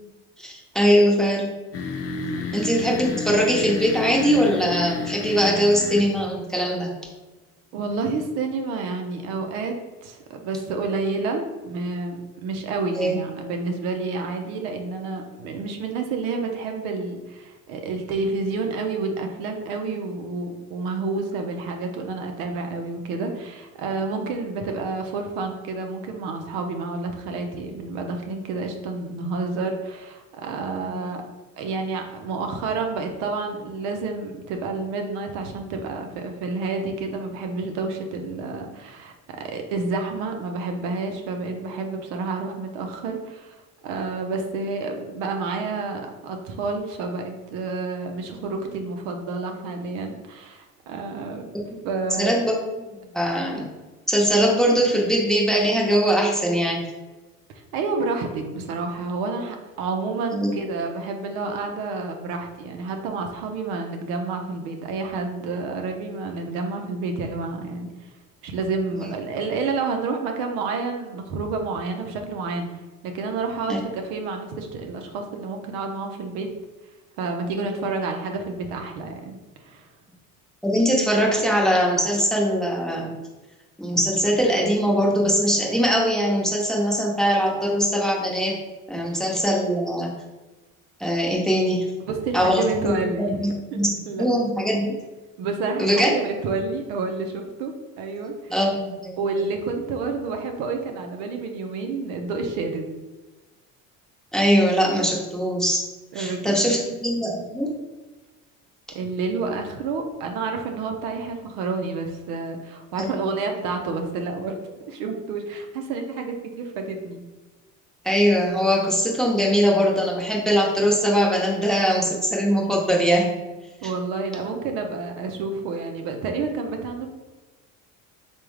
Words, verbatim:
ايوه فعلا. انتي بتحبي تتفرجي في البيت عادي ولا بتحبي بقى جو السينما والكلام ده؟ والله السينما يعني اوقات، بس قليلة، م- مش قوي ايه. يعني. بالنسبة لي عادي، لان انا م- مش من الناس اللي هي بتحب ال- التلفزيون قوي والافلام قوي و- ومهووسة بالحاجات وان انا اتابع قوي وكده. آه، ممكن بتبقى فور فان كده، ممكن مع اصحابي مع ولاد خالاتي بنبقى داخلين كده قشطة نهزر. آه، يعني مؤخرا بقيت طبعا لازم تبقى الميد نايت عشان تبقى في, في الهادي كده، ما بحبش دوشة ال- الزحمة، ما بحبهاش، فبقيت بحب بصراحة اروح متأخر. آه، بس بقى معايا أطفال، فبقت آه مش خروجتي المفضلة حاليا. آه ف مسلسلات برضه. آه، مسلسلات برضه في البيت بيبقى ليها جو احسن يعني. ايوه براحتك بصراحة. هو انا ح- عموما كده بحب اللي هو قاعدة براحتي، يعني حتى مع اصحابي ما نتجمع في البيت، اي حد قريبي ما نتجمع في البيت يا جماعة يعني. مش لازم ال- الا لو هنروح مكان معين، خروجة معينة بشكل معين. لكن انا اروح اقعد في كافيه مع نفس الش- الاشخاص اللي ممكن اقعد معاهم في البيت، فما تيجوا نتفرج على حاجة في البيت احلى يعني. طب انتي اتفرجتي على مسلسل من المسلسلات القديمة برضو بس مش قديمة قوي يعني، مسلسل مثلا بتاع العطار والسبع بنات، آه، مسلسل آه، ايه تاني، بصي او الحاج متولي. لا، الحاجات دي. بصراحة الحاج بجد. متولي هو اللي شفته. ايوه. اه. واللي كنت برضه بحبه قوي كان على بالي من يومين الضوء الشارد. ايوه لا ما شفتهوش. طب بجد. شفت ايه بقى؟ الليل واخره انا اعرف ان هو بتاع يحيى الفخراني بس، آه، وعارفه الاغنيه بتاعته، بس لا برضه شفتوش. حاسه ان في حاجات كتير فاتتني. ايوه هو قصتهم جميلة برضه، انا بحب العطار والسبع بنات ده مسلسلي المفضل يعني. والله لا، ممكن ابقى اشوفه يعني، بقى تقريبا كان بتاع نور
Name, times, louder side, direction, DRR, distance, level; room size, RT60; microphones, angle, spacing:
voice 1, 0.4-1.5 2.5-6.9 12.9-13.2 24.1-24.3 30.8-31.1 51.7-51.8 52.2-53.7 54.1-56.8 60.3-60.5 69.0-69.1 73.7-73.8 80.6-83.2 83.8-88.5 88.9-90.1 91.0-91.9 92.3-92.9 93.4-93.9 94.2-94.9 95.8-96.1 98.5-99.2 104.3-105.8 106.1-107.8 113.0-113.1 118.0-123.4, equal, ahead, -3 dB, 0.8 m, -21 dB
sound 1, 1.7-6.3, left 6 dB, 40° left, 0.4 m, -30 dB
voice 2, 7.7-9.7 10.0-31.2 31.6-43.6 43.8-51.4 51.8-52.4 57.5-67.9 68.4-72.7 73.0-76.5 77.2-79.9 89.1-89.2 92.1-93.8 94.1-94.2 95.4-98.5 99.2-102.9 106.1-107.0 108.9-117.2 123.8-127.1, right 4 dB, 80° right, 4 dB, 0.6 m, -29 dB
3.5 x 2.3 x 3.1 m, 1.2 s
hypercardioid pair, 70°, 42 cm